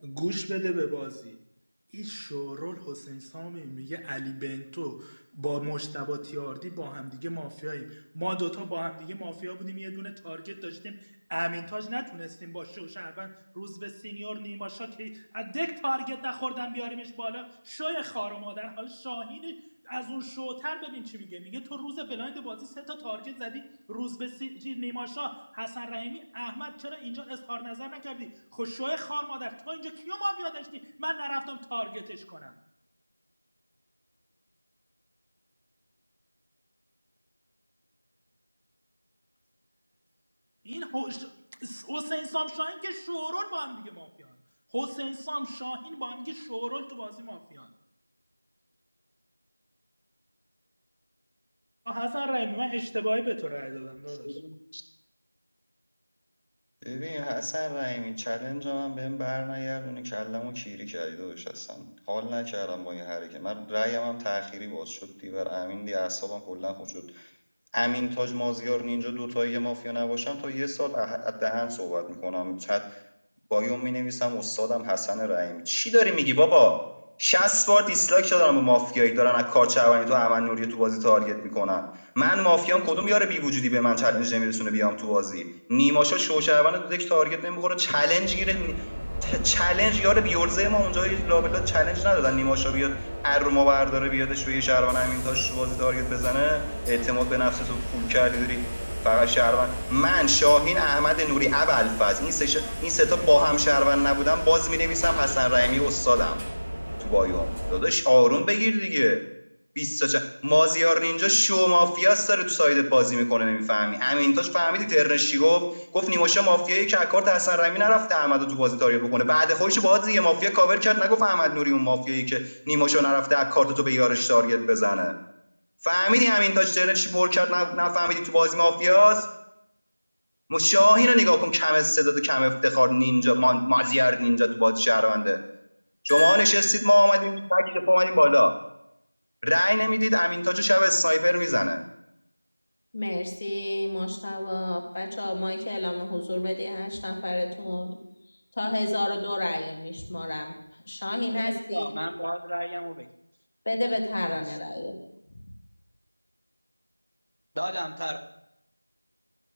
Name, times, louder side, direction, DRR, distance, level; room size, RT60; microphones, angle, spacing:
voice 1, 0.0-1.4 1.9-13.3 13.5-19.6 19.8-23.6 23.9-32.5 40.6-41.3 41.6-44.3 44.7-47.7 51.9-54.4, equal, 55° right, 4 dB, 1.2 m, -35 dB
voice 2, 54.2-54.8 56.8-66.7 67.7-72.8 73.5-76.8 77.2-81.8 82.2-88.9 89.2-98.6 99.0-106.4 107.0-109.2 109.8-125.1 125.8-129.3 130.5-135.4 136.0-138.5 139.4-141.8, left 1 dB, 55° left, 6 dB, 1.1 m, -23 dB
sound 1, 88.2-107.8, equal, 30° right, 1.8 m, -32 dB
voice 3, 136.1-137.0 142.9-148.0 148.3-151.9 153.7-154.9, left 1 dB, 20° left, 1 dB, 0.8 m, -30 dB
voice 4, 151.3-153.1 154.3-154.4 157.5-158.2, equal, 85° right, 6 dB, 1.4 m, -33 dB
11.5 x 5.6 x 7.5 m, 0.81 s
figure-of-eight pair, 175°, 0 cm